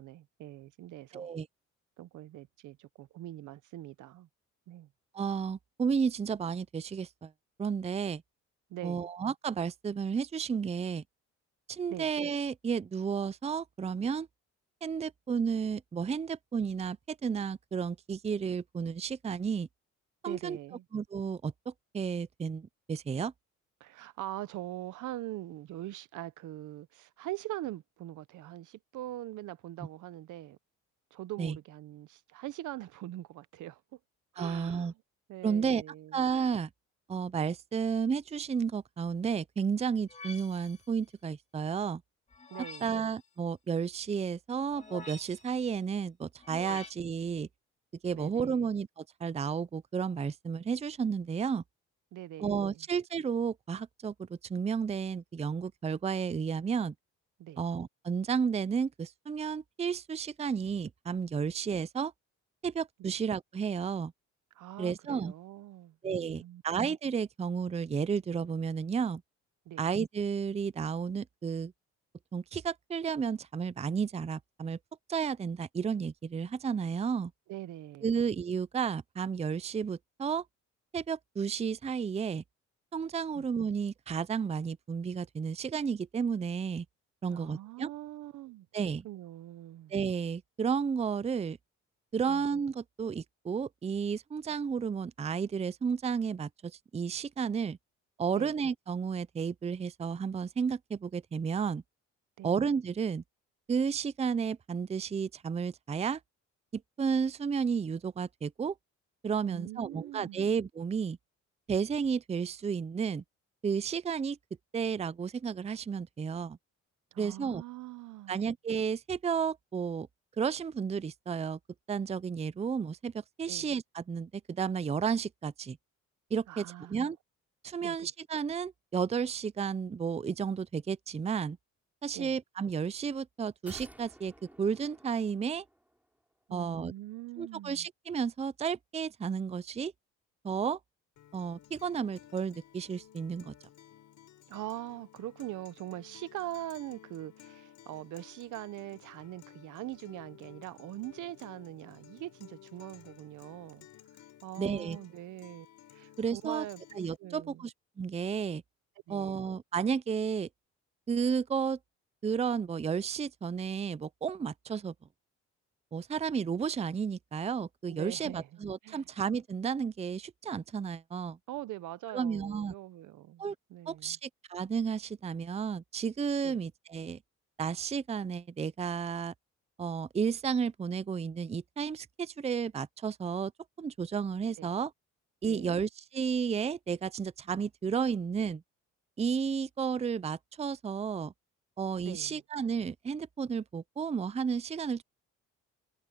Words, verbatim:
네. 예 침대에서 네. 어떤 걸 낼지 쪼끔 고민이 많습니다. 네. 아 고민이 진짜 많이 되시겠어요. 그런데 어 네. 아까 말씀을 해 주신 게 네. 침대에 누워서 그러면 핸드폰을 뭐 핸드폰이나 패드나 그런 기기를 보는 시간이 네네. 평균적으로 어떻게 된 되세요? 아 저 한 열 시 아 그 한 시간은 보는 것 같아요. 한 십 분 맨날 음. 본다고 하는데 저도 네. 모르게 한 시 한 시간은 보는 것 같아요. 아 그런데 네. 아까 어 말씀해 주신 것 가운데 굉장히 중요한 포인트가 있어요. 네. 아까 뭐 열 시에서 뭐 몇 시 사이에는 뭐 자야지 그게 뭐 네네. 호르몬이 더 잘 나오고 그런 말씀을 해 주셨는데요. 어 네네. 실제로 과학적으로 증명된 그 연구 결과에 의하면 네. 어 권장되는 그 수면 필수 시간이 밤 열 시에서 새벽 두 네. 시라고 해요. 아 그래서 그래요? 네 음. 아이들의 경우를 예를 들어 보면은요. 네. 아이들이 나오는 그 보통 "키가 크려면 잠을 많이 자라. 잠을 푹 자야 된다." 이런 얘기를 하잖아요. 네네. 그 이유가 밤 열 시부터 새벽 두 시 사이에 성장 음. 호르몬이 가장 많이 분비가 되는 시간이기 때문에 그런 거거든요. 아 네. 그렇군요. 네. 그런 거를 네. 그런 것도 있고 이 성장 호르몬 아이들의 성장에 맞춰진 이 시간을 네. 어른의 경우에 대입을 해서 한번 생각해 보게 되면 네. 어른들은 그 시간에 반드시 잠을 자야 깊은 수면이 유도가 되고 그러면서 뭔가 음. 내 몸이 재생이 될 수 있는 그 시간이 그때라고 생각을 하시면 돼요. 그래서 아. 만약에 새벽 뭐 그러신 분들이 있어요. 극단적인 예로 뭐 새벽 세 네. 시에 잤는데 그다음 날 열한 시까지 이렇게 아 자면 수면 네네. 시간은 여덟 시간 뭐 이 정도 되겠지만 네. 사실 밤 열 시부터 두 시까지의 그 골든 타임에 어 충족을 음. 시키면서 짧게 자는 것이 더 어 피곤함을 덜 느끼실 수 있는 거죠. 아 그렇군요. 정말 시간 그 어 몇 시간을 자는 그 양이 중요한 게 아니라 언제 자느냐 이게 진짜 중요한 거군요. 네. 아 네. 그래서 정말 제가 네. 여쭤보고 싶은 게 네네. 어 만약에 그것 그런 뭐 열 시 전에 뭐 꼭 맞춰서 뭐 뭐 사람이 로봇이 아니니까요. 그 열 네. 시에 맞춰서 참 잠이 든다는 게 쉽지 않잖아요. 어 네 그러면 맞아요. 어려워요. 혹 네. 혹시 가능하시다면 지금 네. 이제 낮 시간에 내가 어 일상을 보내고 있는 이 타임 스케줄에 맞춰서 쪼끔 조정을 네. 해서 이 네. 열 시에 내가 진짜 잠이 들어 있는 이거를 맞춰서 어 이 네. 시간을 핸드폰을 보고 뭐 하는 시간을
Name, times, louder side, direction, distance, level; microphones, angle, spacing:
voice 1, 0.0-1.3 2.0-4.3 4.7-4.9 8.7-9.1 11.9-12.1 20.2-20.8 23.8-30.6 31.1-34.0 34.3-34.9 35.3-36.2 42.5-43.0 46.7-46.8 48.1-48.7 52.1-52.8 57.4-57.6 63.0-63.1 64.5-66.6 69.7-69.9 77.5-78.2 83.3-83.5 87.3-88.7 89.0-89.9 92.3-92.4 98.3-98.5 102.4-102.6 109.5-110.5 117.1-118.5 123.5-123.7 126.5-127.0 127.8-128.1 132.1-132.4 136.5-137.9 144.5-153.9 154.4-155.7 155.9-156.8 157.2-157.6 159.1-159.6 167.9-169.1 171.5-173.4 173.7-174.2 176.4-176.6 184.6-184.7 185.5-185.8 192.0-192.4, right 15 dB, 80° right, 0.8 m, -42 dB
voice 2, 1.1-1.5 5.1-7.3 7.6-8.2 8.8-11.0 11.7-14.3 14.8-19.7 20.2-20.6 20.9-23.3 31.4-31.6 34.4-34.9 35.4-35.8 36.1-36.7 37.1-42.0 42.8-47.5 48.0-51.6 52.4-56.9 57.6-62.1 62.6-64.1 64.8-65.3 66.0-69.2 69.8-71.7 72.3-74.8 75.1-77.3 78.0-80.4 80.9-82.4 82.9-86.9 87.2-87.9 88.7-89.1 89.9-91.6 92.1-97.8 98.2-101.8 102.4-103.2 103.7-106.2 106.7-108.7 109.2-111.2 111.7-113.2 113.6-114.4 114.7-116.6 117.2-117.6 118.3-120.1 120.4-121.6 121.9-125.8 126.3-127.2 127.6-131.6 132.0-134.3 134.6-135.6 136.5-136.9 137.4-139.9 140.4-140.8 141.3-143.5 154.6-155.0 156.2-156.7 156.9-158.6 159.1-160.5 161.1-161.8 162.2-164.9 165.9-171.4 172.1-172.7 173.4-173.5 173.9-177.2 177.6-179.3 179.8-183.5 183.8-184.9 185.4-188.6 189.2-191.3 191.8-195.0, right 6 dB, 20° right, 0.5 m, -32 dB
sound 1, 40.1-40.9 42.3-43.1 44.7-45.6 46.4-46.9, left 3 dB, 20° left, 2.9 m, -46 dB
sound 2, 133.7-136.0 136.3-136.4, right 1 dB, 5° right, 5.0 m, -53 dB
Guitar, 141.2-157.2, left 11 dB, 75° left, 4.7 m, -56 dB
cardioid pair, 90°, 30 cm